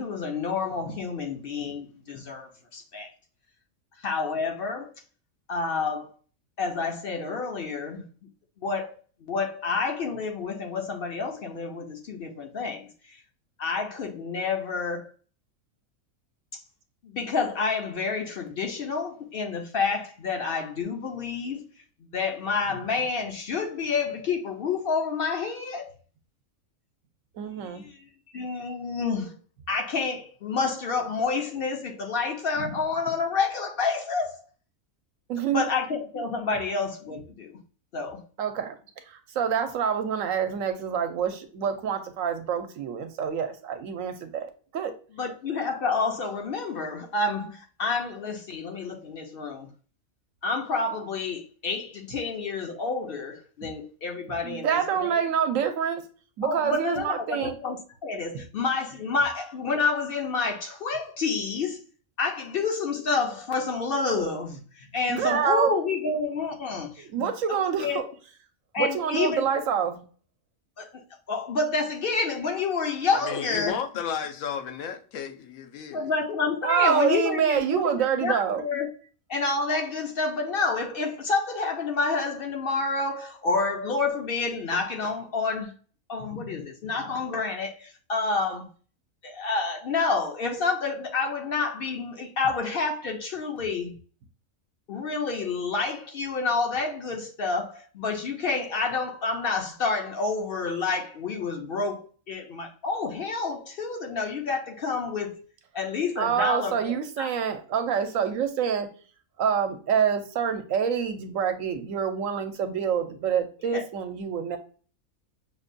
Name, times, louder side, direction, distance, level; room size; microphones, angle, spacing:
voice 1, 0.0-3.1 4.0-4.9 5.5-6.1 6.6-8.0 8.6-8.9 9.2-13.2 13.6-15.1 16.5-16.6 17.0-21.6 22.0-25.9 27.6-28.1 28.3-29.4 29.7-34.4 35.4-37.6 37.9-38.2 45.2-49.7 50.4-55.2 56.4-61.8 62.2-68.0 68.7-69.5 70.8-71.0 71.3-73.7 75.9-78.9 79.3-85.7 86.1-88.7 89.2-93.9 94.9-105.4 105.7-107.3 113.7-113.9, left 4 dB, 55° left, 0.7 m, -29 dB
voice 2, 27.3-27.8 35.3-35.7 38.4-38.7 39.3-44.9 54.4-56.0 56.4-57.6 65.1-65.7 67.0-68.0 68.8-70.0 76.6-78.6 106.2-108.9 109.4-114.6, right 7 dB, 75° right, 1.1 m, -26 dB
voice 3, 73.1-76.1, left 7 dB, 85° left, 1.1 m, -33 dB
6.0 x 2.2 x 2.5 m
omnidirectional pair, 1.4 m